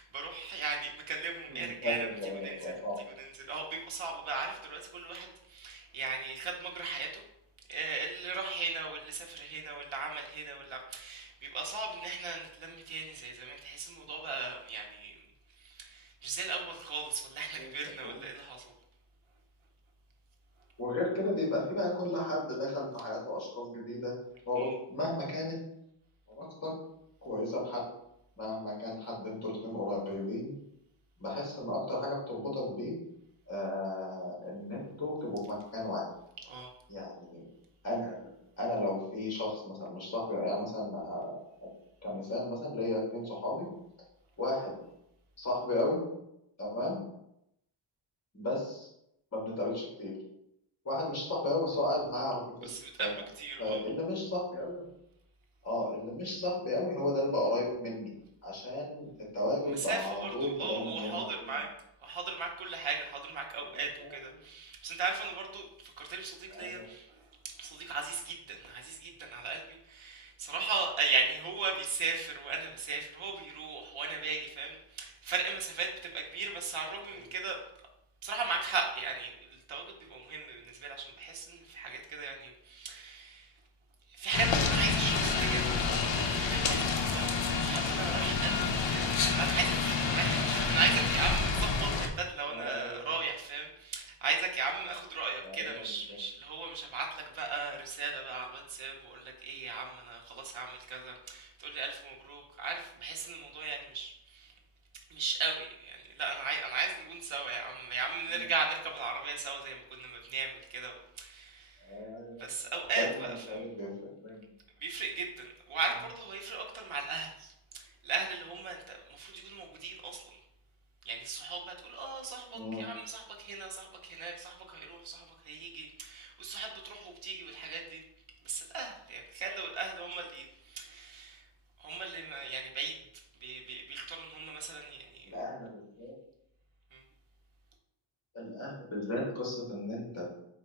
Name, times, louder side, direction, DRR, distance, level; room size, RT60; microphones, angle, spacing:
voice 1, 0.0-2.8 3.1-7.2 7.7-15.3 15.6-18.7 24.5-24.7 36.5-36.7 52.6-53.8 59.7-61.7 62.0-77.6 78.2-83.5 84.1-104.5 105.1-112.0 112.4-113.7 114.8-120.4 121.0-128.0 128.4-131.4 131.8-135.3 136.9-137.0, right 4 dB, 75° right, 1 dB, 1.0 m, -37 dB
voice 2, 1.5-3.0 17.6-17.7 18.0-18.1 20.8-24.1 24.5-25.6 26.3-26.7 27.2-27.9 28.4-30.6 31.2-32.9 33.5-36.1 36.9-37.4 37.8-38.3 38.6-41.7 42.0-43.7 44.4-44.8 45.4-46.0 46.6-47.0 48.3-48.9 49.3-50.2 50.9-53.1 53.6-54.8 55.6-58.1 58.4-59.1 59.3-61.7 63.7-64.1 66.5-66.9 92.5-93.1 95.4-95.8 96.1-96.2 111.8-112.5 113.0-114.5 122.5-122.9 135.2-136.1 138.3-140.4, left 1 dB, 30° left, -4 dB, 1.7 m, -34 dB
sound 1, 84.3-92.1, left 4 dB, 65° left, 0.7 m, -29 dB
4.4 x 2.6 x 4.2 m, 0.80 s
wide cardioid pair, 165°, 48 cm